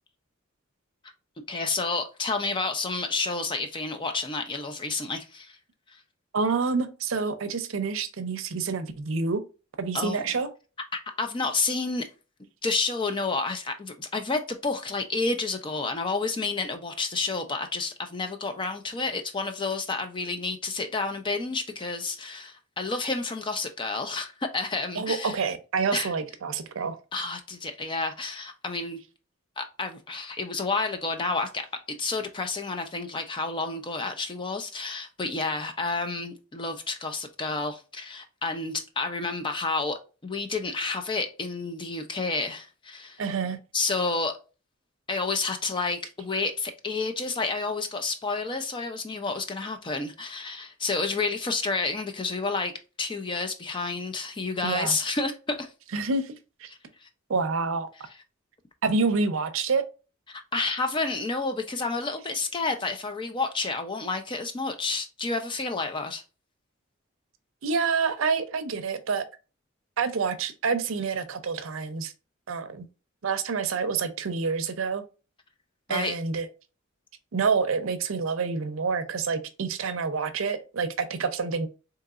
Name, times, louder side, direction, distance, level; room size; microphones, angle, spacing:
voice 1, 1.5-5.6 9.9-10.2 11.2-12.0 12.6-25.4 25.9-26.1 27.1-29.0 29.6-31.7 32.0-43.2 43.7-44.4 45.1-52.7 53.0-55.7 57.0-57.1 60.3-66.2 75.9-76.2, left 3 dB, 25° left, 0.4 m, -30 dB
voice 2, 6.3-9.4 9.8-10.5 24.9-27.0 43.2-43.6 54.6-55.0 55.9-56.3 56.6-56.7 57.3-57.9 58.8-59.8 67.6-69.2 70.0-72.1 72.5-72.9 73.2-75.0 75.9-76.5 77.3-81.7, right 5 dB, 75° right, 0.5 m, -27 dB
3.8 x 2.8 x 2.3 m
head